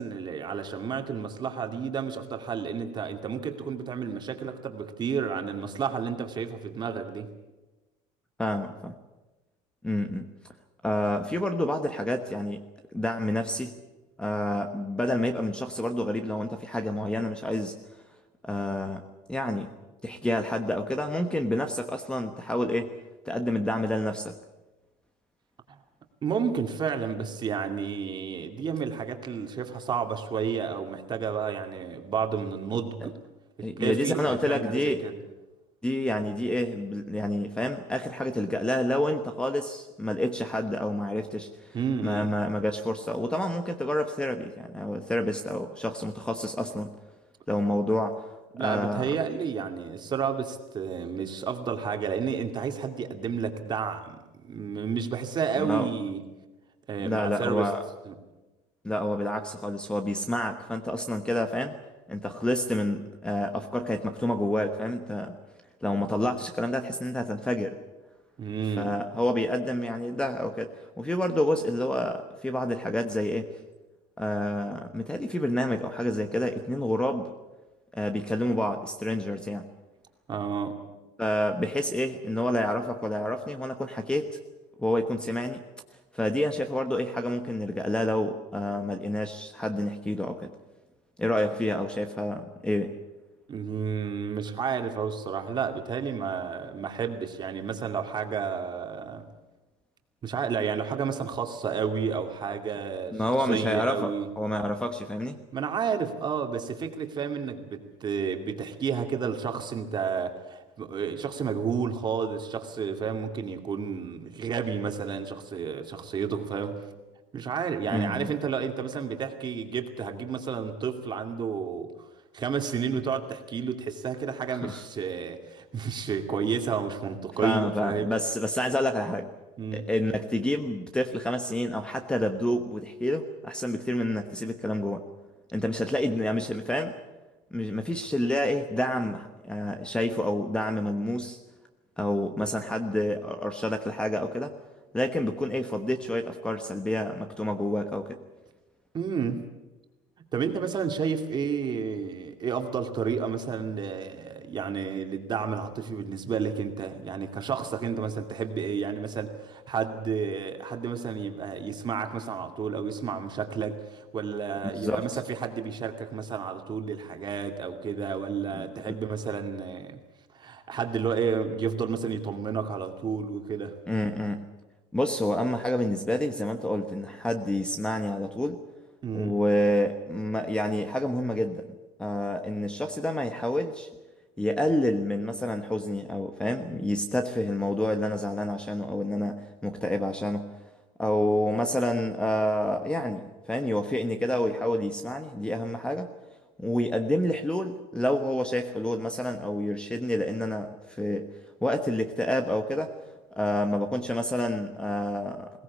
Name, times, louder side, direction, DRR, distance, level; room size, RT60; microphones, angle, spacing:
voice 1, 0.0-7.3 25.7-25.8 26.2-33.2 33.6-35.2 41.7-42.3 47.9-48.0 48.5-56.2 56.9-57.7 58.1-58.2 68.4-69.0 80.3-80.9 93.5-99.3 100.2-104.4 105.5-116.9 117.3-122.1 122.3-128.1 129.6-129.9 148.9-149.5 150.3-170.0 170.3-173.8 179.0-179.4, right 6 dB, 30° right, 5 dB, 2.4 m, -31 dB
voice 2, 8.4-8.9 9.8-10.3 10.8-12.6 12.9-13.7 14.2-17.7 18.4-19.0 19.3-19.7 20.0-22.9 23.2-24.3 33.6-35.0 35.8-41.8 42.0-46.9 47.5-48.3 48.6-49.0 55.6-55.9 57.0-57.8 58.8-61.7 62.1-65.3 65.8-67.7 68.8-70.7 71.0-73.5 74.2-77.3 77.9-79.7 81.2-84.4 84.8-85.6 86.1-90.5 91.2-92.9 103.1-105.4 117.9-118.3 124.5-124.8 127.4-129.3 129.7-135.0 135.5-136.9 137.5-141.4 142.0-144.5 144.9-148.2 164.6-165.1 168.5-168.9 173.9-174.4 174.9-178.6 179.1-181.7 182.0-183.9 184.4-190.5 191.0-196.1 196.6-201.3 201.6-202.9 203.3-205.5, left 1 dB, 5° left, 7 dB, 1.2 m, -28 dB
22.0 x 17.5 x 8.5 m, 1.1 s
cardioid pair, 150°, 15 cm